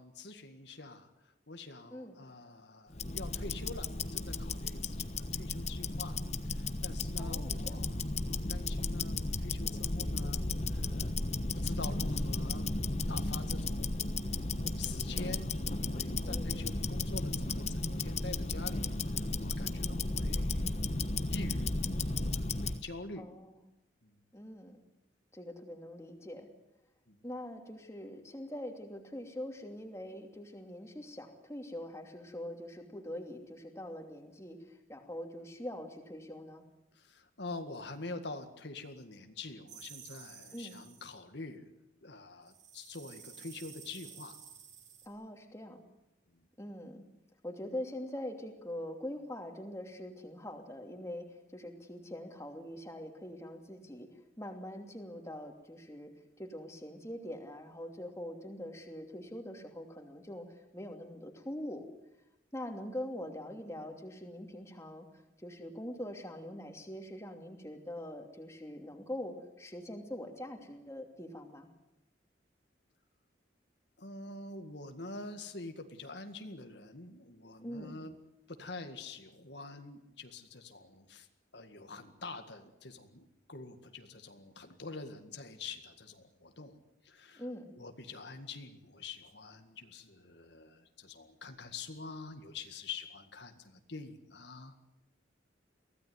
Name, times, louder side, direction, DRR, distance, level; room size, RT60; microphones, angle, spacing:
voice 1, 0.0-11.1 11.6-12.7 13.1-14.1 14.8-15.5 15.8-20.7 21.3-21.7 22.1-23.2 24.0-24.2 27.1-27.2 36.9-41.7 42.0-44.4 46.3-46.5 74.0-78.2 78.6-81.3 81.5-87.5 87.7-94.8, left 3 dB, 65° left, 6 dB, 1.9 m, -46 dB
Tick-tock, 2.9-22.9, left 2 dB, 35° left, 1.1 m, -34 dB
voice 2, 7.2-7.8 16.3-16.7 23.2-23.6 24.3-24.8 25.3-26.5 27.2-36.6 40.5-40.8 45.0-45.8 46.6-47.1 47.4-54.1 54.4-56.1 56.4-60.5 60.7-61.8 62.5-65.1 65.4-71.7 77.6-78.0 87.4-87.7, left 1 dB, 15° left, 4 dB, 2.8 m, -43 dB
sound 1, 39.7-41.2 42.5-45.1, right 7 dB, 40° right, 5.5 m, -52 dB
24.0 x 16.5 x 9.7 m, 0.91 s
head